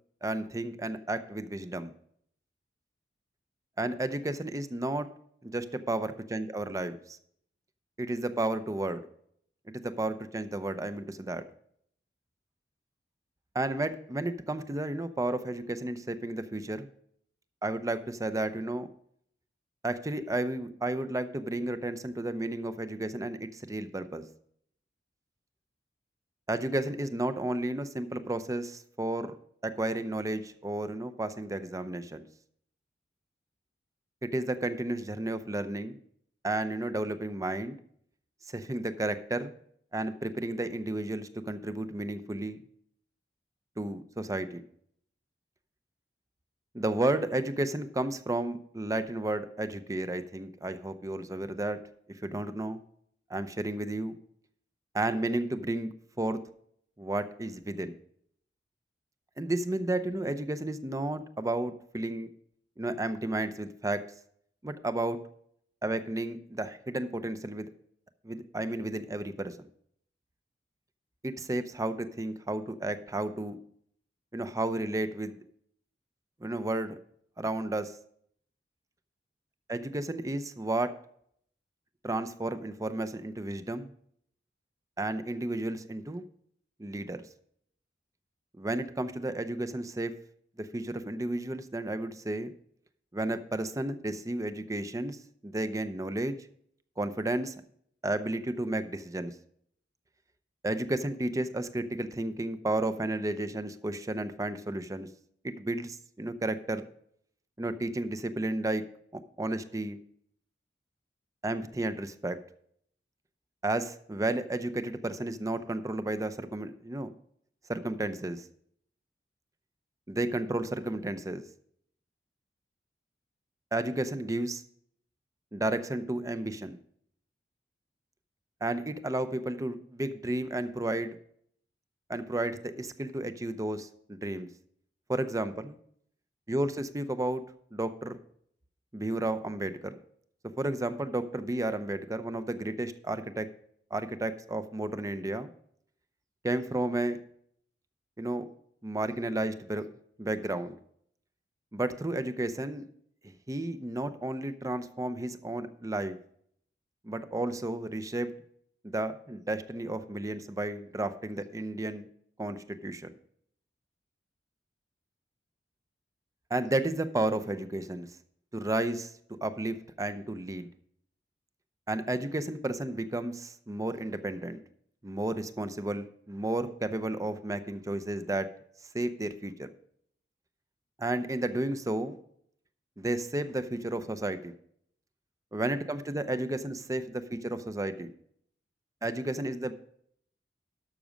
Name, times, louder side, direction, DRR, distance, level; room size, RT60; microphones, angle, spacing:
voice 1, 0.2-1.9 3.8-5.1 5.4-7.2 8.0-9.0 9.7-11.4 13.5-16.9 17.6-18.9 19.8-24.2 26.5-29.4 29.6-32.2 34.2-36.0 36.4-37.8 38.5-39.5 39.9-42.6 43.8-44.6 46.7-51.8 52.2-52.8 53.3-54.2 54.9-55.9 56.2-56.4 57.0-58.0 59.4-62.3 62.8-64.0 64.6-65.2 65.8-67.7 68.2-69.7 71.2-73.6 74.3-75.4 76.4-77.0 77.4-77.9 79.7-80.9 82.0-83.9 85.0-86.2 86.8-87.2 88.6-90.1 90.6-92.5 93.1-95.2 95.4-96.4 97.0-97.5 98.0-99.3 100.6-105.1 105.4-106.8 107.6-108.8 109.1-110.0 111.4-112.4 113.6-117.1 117.7-118.4 120.1-121.4 123.7-124.6 125.5-126.8 128.6-131.2 132.1-134.5 135.1-135.7 136.5-137.4 137.7-138.2 138.9-140.0 140.6-143.5 143.9-145.5 146.4-147.2 148.2-148.5 148.8-149.9 150.2-150.7 151.7-152.8 153.2-156.2 157.0-158.3 158.8-162.0 162.4-163.1 166.5-168.1 168.5-169.1 169.4-170.7 171.9-174.6 175.0-178.5 178.9-179.7 181.0-182.2 183.0-184.5 185.5-188.1 189.0-189.7, right 1 dB, 20° right, 11 dB, 0.6 m, -32 dB
12.5 x 6.2 x 5.1 m, 0.66 s
head